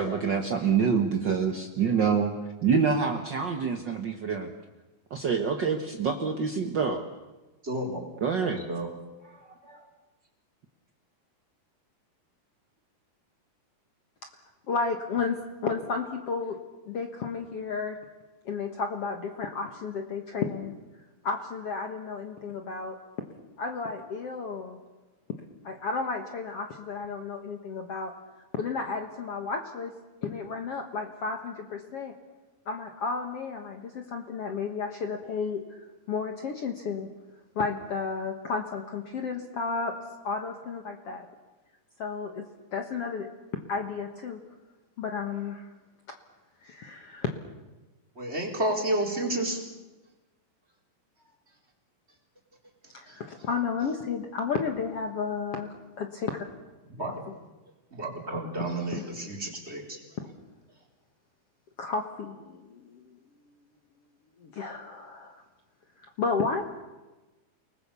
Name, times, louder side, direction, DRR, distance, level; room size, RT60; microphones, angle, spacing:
voice 1, 0.0-2.3 2.6-4.5 5.1-7.0 8.2-8.6, right 6 dB, 65° right, 5 dB, 1.1 m, -26 dB
voice 2, 7.6-8.0 8.4-8.9 9.2-9.9 48.2-49.6 53.1-53.2 56.9-57.1 57.9-60.0, right 1 dB, 15° right, 0 dB, 4.1 m, -31 dB
voice 3, 14.7-16.6 16.9-18.0 18.5-20.7 21.2-23.0 23.6-24.8 25.6-28.1 28.5-29.9 30.2-32.1 32.7-35.6 36.1-37.1 37.6-39.9 40.2-41.3 42.0-42.4 42.7-43.3 43.7-44.4 45.0-45.7 46.6-47.3 53.0-56.4 57.0-57.1 58.9-59.0 61.8-63.1 64.4-65.4 66.2-66.7, left 5 dB, 55° left, 4 dB, 2.0 m, -32 dB
29.5 x 20.0 x 7.0 m, 1.1 s
omnidirectional pair, 4.1 m